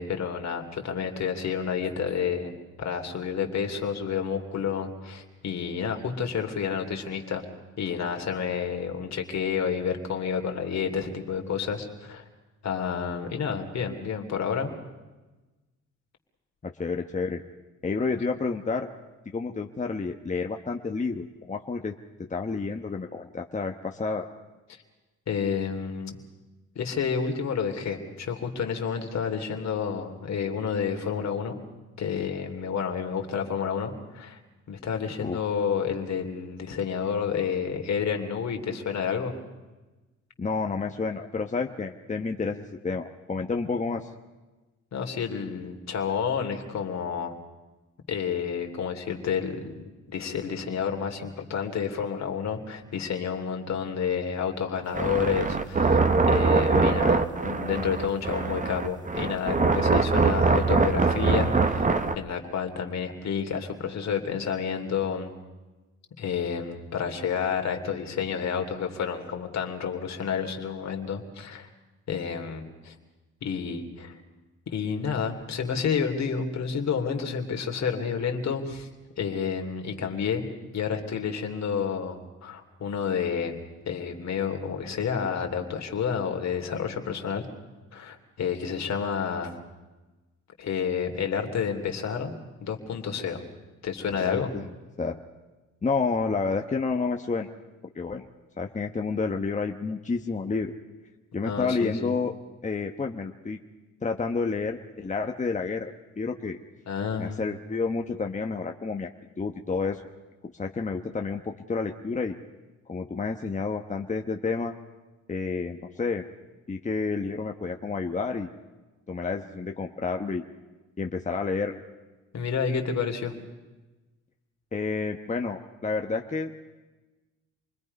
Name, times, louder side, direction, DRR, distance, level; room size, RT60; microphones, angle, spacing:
voice 1, 0.0-2.5 2.8-7.4 7.8-12.2 12.6-14.7 25.3-26.2 26.7-31.5 32.0-34.4 34.7-39.3 44.9-47.3 48.1-61.9 62.1-65.3 66.2-71.7 72.1-72.9 73.4-74.1 74.7-78.9 79.2-80.4 80.7-83.6 83.8-87.5 87.9-89.5 90.6-92.3 92.6-93.4 93.8-94.5 101.4-102.2 106.9-107.4 122.3-123.3, left 6 dB, 60° left, 4 dB, 3.0 m, -30 dB
voice 2, 16.6-17.4 17.8-18.9 19.3-21.9 22.2-24.2 35.2-35.4 40.4-44.1 94.2-94.7 95.0-95.2 95.8-97.5 97.9-98.2 98.6-100.7 101.3-102.3 102.6-103.6 104.0-106.6 107.2-109.1 109.4-110.1 110.6-112.3 112.9-114.7 115.3-116.2 116.7-118.5 119.1-120.4 121.0-121.8 124.7-126.5, left 4 dB, 25° left, 3 dB, 1.2 m, -30 dB
sound 1, 54.9-62.1, right 4 dB, 25° right, 1.3 m, -23 dB
28.0 x 21.0 x 5.4 m, 1.2 s
cardioid pair, 90°, 30 cm